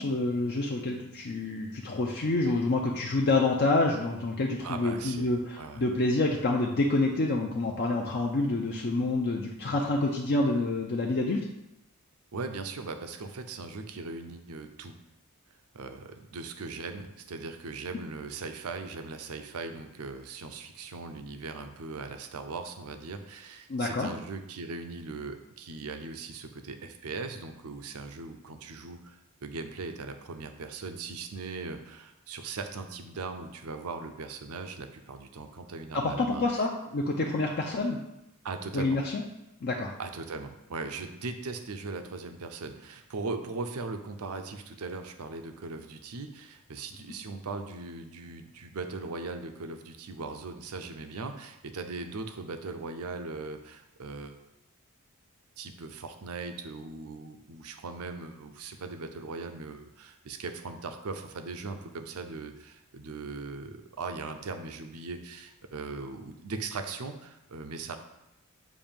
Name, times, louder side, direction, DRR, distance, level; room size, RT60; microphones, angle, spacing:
voice 1, 0.0-11.5 23.7-24.1 35.9-38.0 38.7-39.2 39.6-39.9, left 2 dB, 45° left, 0 dB, 0.5 m, -27 dB
voice 2, 4.6-5.3 5.6-5.8 12.3-15.0 15.7-36.6 38.4-39.0 40.0-54.4 55.6-68.0, right 3 dB, 75° right, 7 dB, 0.6 m, -39 dB
7.2 x 2.6 x 5.2 m, 0.89 s
head